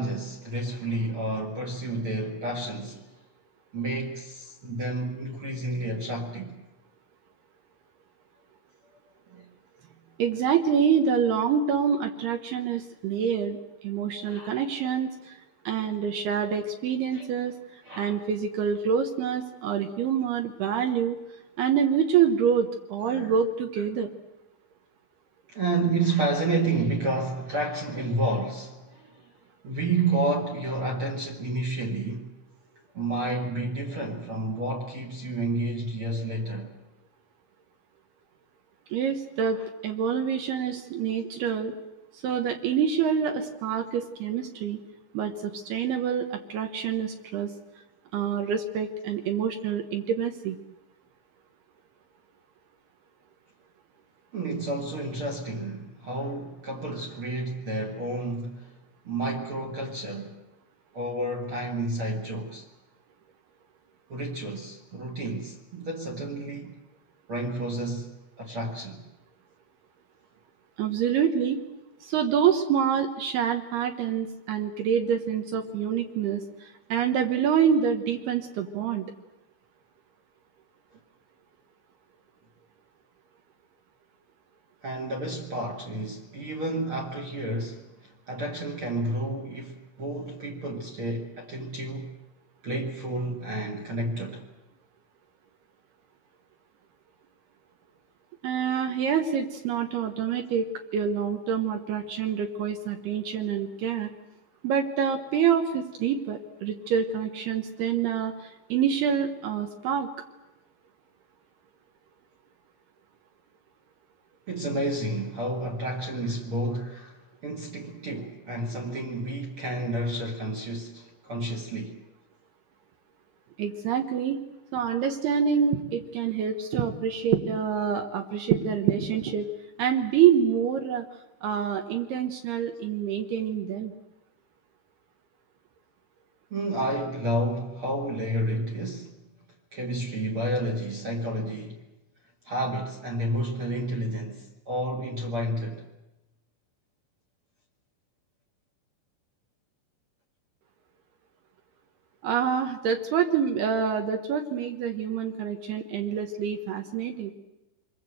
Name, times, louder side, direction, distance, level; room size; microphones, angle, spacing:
voice 1, 0.0-3.1 3.7-6.6 9.3-9.5 14.2-15.0 15.8-15.9 17.0-17.3 17.8-18.2 23.0-23.4 23.8-23.9 25.5-29.3 29.6-32.3 32.9-36.7 39.5-39.7 54.3-58.8 59.0-60.4 60.9-62.7 64.1-66.8 67.3-69.0 84.8-92.1 92.6-94.5 114.5-122.0 136.5-139.2 139.7-141.8 142.4-145.9, right 2 dB, 45° right, 1.7 m, -30 dB
voice 2, 10.2-15.4 15.7-21.2 21.6-24.1 38.9-41.7 42.1-44.8 45.1-47.5 48.1-50.6 70.8-71.6 72.0-79.1 98.4-100.7 100.9-104.1 104.6-110.1 123.6-124.4 124.7-129.5 129.8-131.1 131.4-133.9 152.2-157.3, right 7 dB, 70° right, 2.8 m, -26 dB
27.0 x 22.0 x 8.0 m
omnidirectional pair, 5.2 m